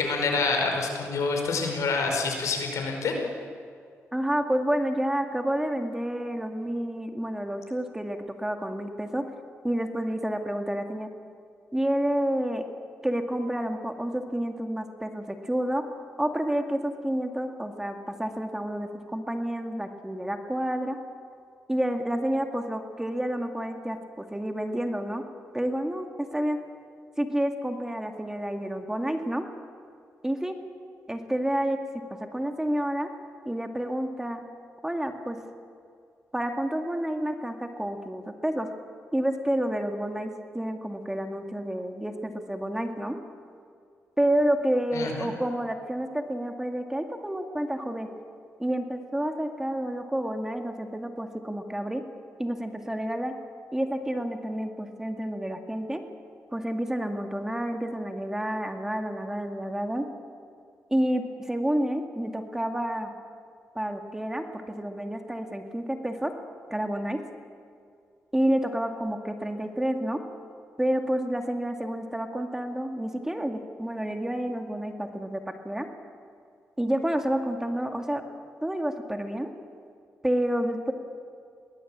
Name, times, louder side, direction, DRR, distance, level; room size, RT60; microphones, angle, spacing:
voice 1, 0.0-3.1 44.9-45.3, left 4 dB, 85° left, 2 dB, 5.1 m, -27 dB
voice 2, 4.1-9.2 9.6-11.1 11.7-12.7 13.0-21.0 21.7-25.2 25.5-26.6 27.2-29.5 30.2-30.6 31.1-31.8 32.3-33.1 33.5-34.4 34.8-35.4 36.3-38.7 39.1-43.2 44.2-48.1 48.6-52.0 52.4-53.3 53.7-56.0 56.5-60.1 60.9-63.1 63.7-66.3 66.7-67.2 68.3-70.2 70.8-75.9 76.8-78.2 78.6-79.5 80.2-80.9, right 1 dB, 10° right, 5 dB, 2.1 m, -29 dB
22.0 x 19.0 x 8.8 m, 2.3 s
cardioid pair, 85°, 5 cm